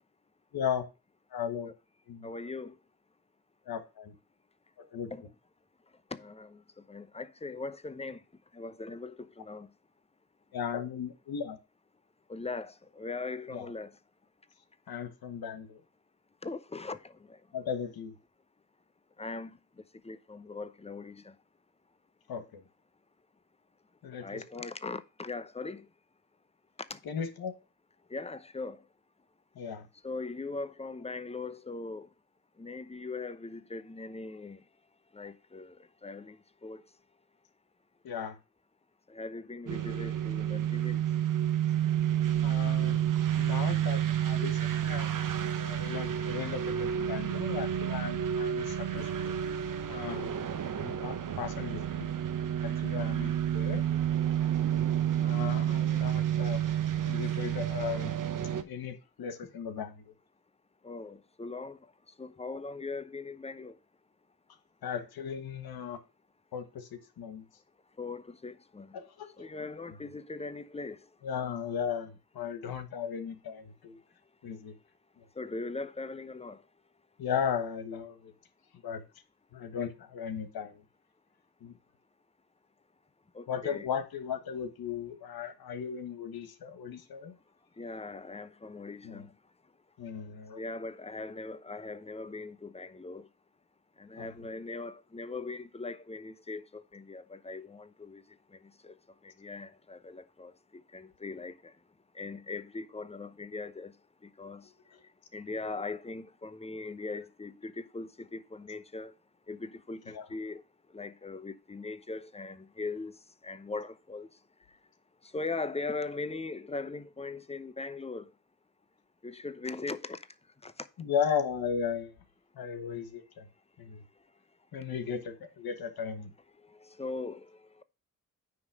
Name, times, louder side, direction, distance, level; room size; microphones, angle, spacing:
voice 1, 0.5-0.9 1.3-1.7 2.1-2.3 3.7-4.1 4.8-5.1 10.5-11.6 13.5-13.7 14.9-15.8 17.5-18.1 22.3-22.6 24.0-24.4 27.0-27.5 29.5-29.9 38.0-38.4 42.4-43.0 43.3-45.3 45.6-49.3 49.9-50.3 50.8-52.1 52.6-54.0 55.2-56.6 57.0-58.1 58.6-60.1 64.8-66.0 66.5-67.4 68.9-69.3 71.2-74.0 74.4-74.7 75.2-75.3 77.2-78.3 78.8-79.0 79.5-80.8 81.6-81.7 83.5-87.3 89.0-89.2 90.0-90.6 94.2-94.3 104.9-105.0 110.1-110.3 121.0-122.2 122.5-123.5 123.8-124.0 124.7-126.3, left 7 dB, 85° left, 1.4 m, -36 dB
voice 2, 2.2-2.7 5.1-5.2 6.1-6.6 6.9-8.2 8.5-9.7 12.3-13.9 16.4-17.7 19.2-19.6 20.0-21.3 24.2-25.9 26.9-27.0 28.1-28.8 30.0-32.1 32.6-34.6 35.1-35.8 36.0-36.4 36.6-36.8 39.1-41.0 52.7-53.0 60.8-61.8 62.2-63.8 68.0-69.0 69.4-71.0 75.4-76.6 83.3-83.9 87.8-89.3 90.6-93.3 94.0-98.2 98.8-98.9 99.2-100.5 100.9-101.7 102.1-103.9 104.2-104.7 105.3-109.1 109.5-110.6 110.9-113.2 113.4-114.3 115.3-118.3 119.2-120.2 120.6-120.7 126.8-127.8, left 3 dB, 15° left, 0.8 m, -40 dB
sound 1, 39.7-58.6, right 10 dB, 60° right, 1.0 m, -30 dB
9.6 x 3.2 x 6.1 m
cardioid pair, 60°, 36 cm